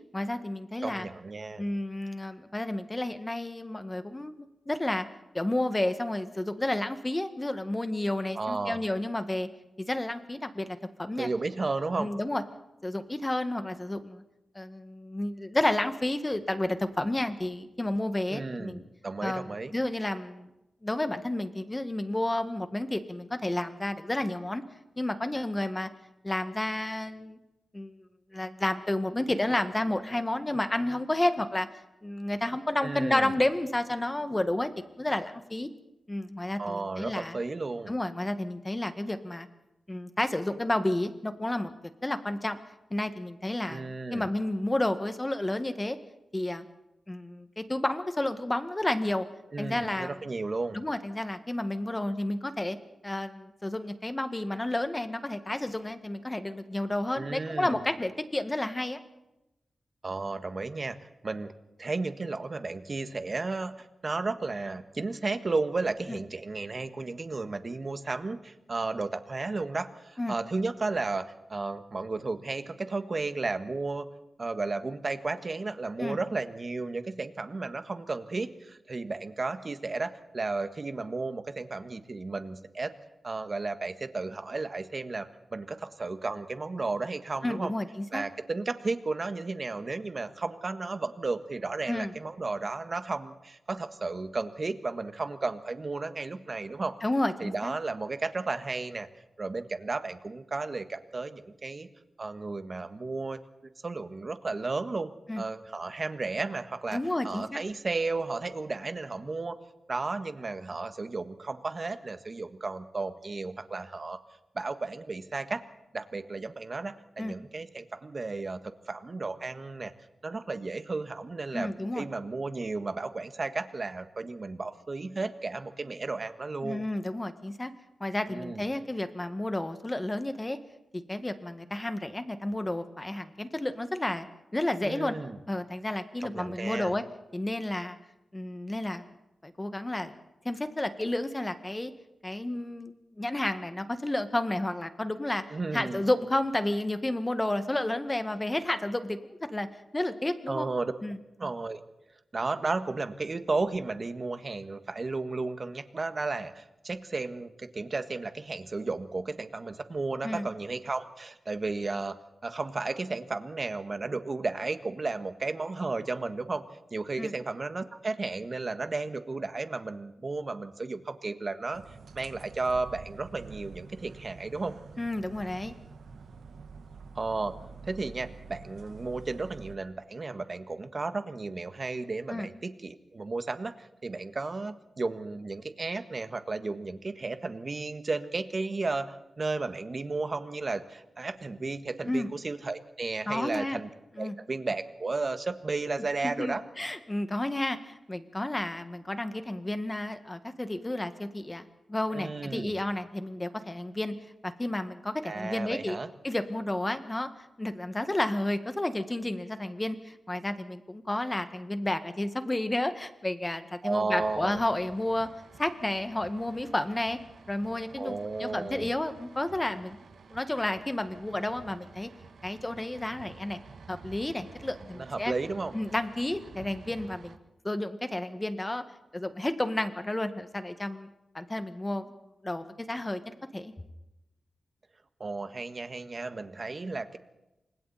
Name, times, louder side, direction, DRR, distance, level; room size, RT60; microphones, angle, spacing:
voice 1, 0.1-1.1 1.6-5.1 5.3-9.5 9.8-11.3 12.0-12.4 12.8-14.2 14.6-18.8 19.2-20.5 20.8-24.6 25.0-25.9 26.2-27.4 27.7-28.0 28.3-31.7 32.0-34.7 35.0-35.7 36.1-37.4 37.9-39.5 39.9-41.7 42.0-42.6 42.9-46.0 46.3-46.6 47.1-49.3 49.6-50.2 50.7-52.8 53.0-59.0 66.1-66.2 70.2-70.4 76.0-76.2 87.4-88.2 91.9-92.1 97.0-97.7 105.3-105.4 106.9-107.6 117.2-117.4 121.5-122.1 126.6-127.7 128.0-130.6 130.9-134.3 134.5-135.2 135.5-137.0 137.3-138.0 138.3-139.0 139.4-140.1 140.5-141.9 142.2-145.4 145.7-149.7 149.9-150.7 151.0-151.2 160.2-160.5 167.2-167.3 175.0-175.7 182.3-182.5 192.1-192.3 193.3-193.8 194.2-194.3 196.2-204.1 204.4-206.0 206.2-207.3 207.6-215.3 215.6-217.2 217.5-220.0 220.3-222.1 222.4-223.6 223.9-225.3 225.7-227.4 227.6-228.8 229.1-231.1 231.3-232.1 232.4-233.7, left 1 dB, 15° left, 9 dB, 1.7 m, -31 dB
voice 2, 0.8-1.6 8.3-8.8 11.2-12.1 18.3-19.7 32.8-33.3 36.6-37.9 43.7-44.3 49.5-50.8 57.1-57.8 60.0-61.0 61.2-61.5 61.8-74.1 74.4-82.9 83.2-87.7 88.1-96.9 97.4-99.1 99.4-101.9 102.2-103.4 103.8-105.1 105.4-109.6 109.9-114.2 114.5-115.6 115.9-119.9 120.2-126.8 128.3-128.6 134.8-135.4 136.2-136.9 145.5-146.0 150.5-150.9 151.4-151.8 152.3-166.6 166.9-171.8 172.1-174.7 177.1-177.6 177.8-193.9 194.2-196.6 202.1-202.7 205.2-206.1 213.8-214.6 218.0-218.9 224.9-225.7 235.2-237.2, right 3 dB, 35° right, 9 dB, 1.5 m, -33 dB
sound 1, 171.7-179.8, right 5 dB, 90° right, 1.3 m, -47 dB
sound 2, 214.1-227.4, right 4 dB, 75° right, 1.7 m, -51 dB
28.5 x 25.5 x 4.2 m, 0.93 s
wide cardioid pair, 140°, 0 cm